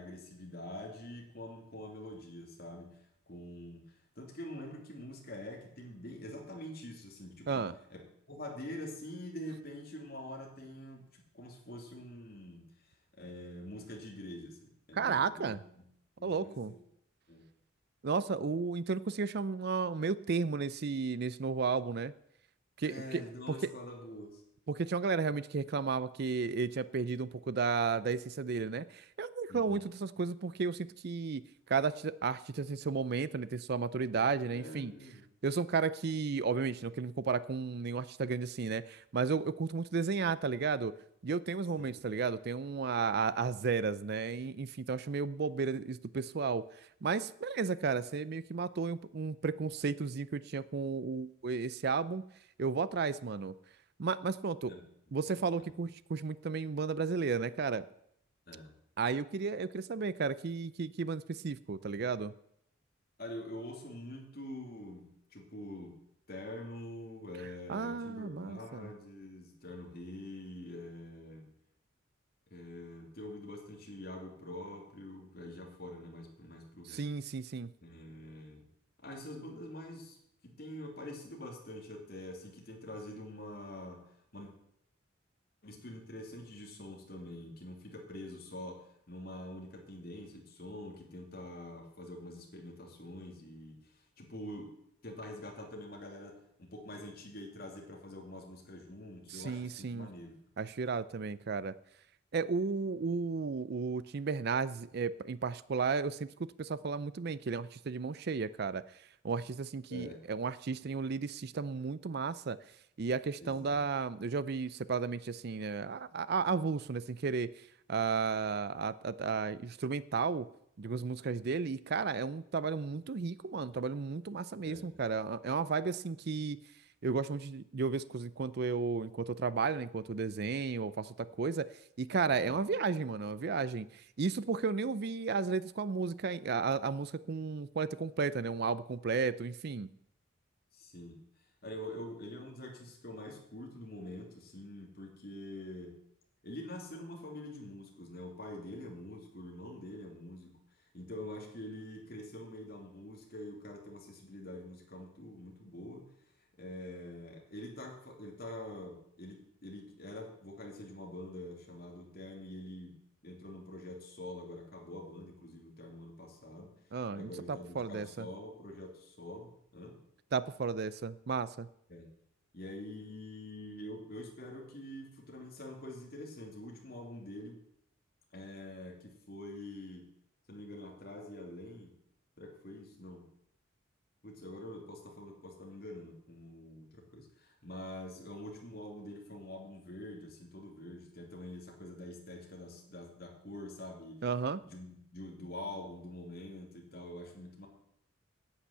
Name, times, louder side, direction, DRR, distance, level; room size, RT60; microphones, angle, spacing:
voice 1, 0.0-3.0 3.3-3.8 4.1-12.6 13.2-15.8 16.2-16.8 17.3-17.4 22.9-24.4 29.5-29.8 34.5-35.2 41.8-42.0 54.7-54.8 55.6-55.7 58.5-58.7 63.2-66.0 66.3-71.5 72.5-77.0 77.8-78.7 79.0-80.2 80.4-84.0 84.3-84.5 85.6-94.7 95.0-100.3 109.9-110.2 113.4-113.8 124.6-124.9 132.2-132.6 140.7-141.2 141.6-145.9 146.4-150.6 150.9-156.0 156.6-162.9 163.2-166.7 167.1-170.0 171.9-172.1 172.5-177.6 178.3-180.1 180.5-181.9 182.4-183.3 184.2-194.2 194.6-197.7, left 1 dB, 50° left, 1 dB, 2.9 m, -46 dB
voice 2, 14.9-15.6 16.2-16.7 18.0-22.1 22.8-23.0 24.7-31.4 31.7-34.9 35.4-40.9 41.2-52.2 52.6-53.5 54.0-54.7 55.1-57.8 59.0-62.3 67.7-68.9 76.9-77.7 99.3-100.1 100.6-101.7 102.3-108.8 109.2-112.6 113.0-117.5 117.9-120.5 120.8-126.6 127.0-131.7 132.0-133.9 134.2-139.9 166.9-168.3 170.3-171.7 194.2-194.6, right 5 dB, 55° right, 17 dB, 0.5 m, -33 dB
10.0 x 8.8 x 8.3 m, 0.73 s
head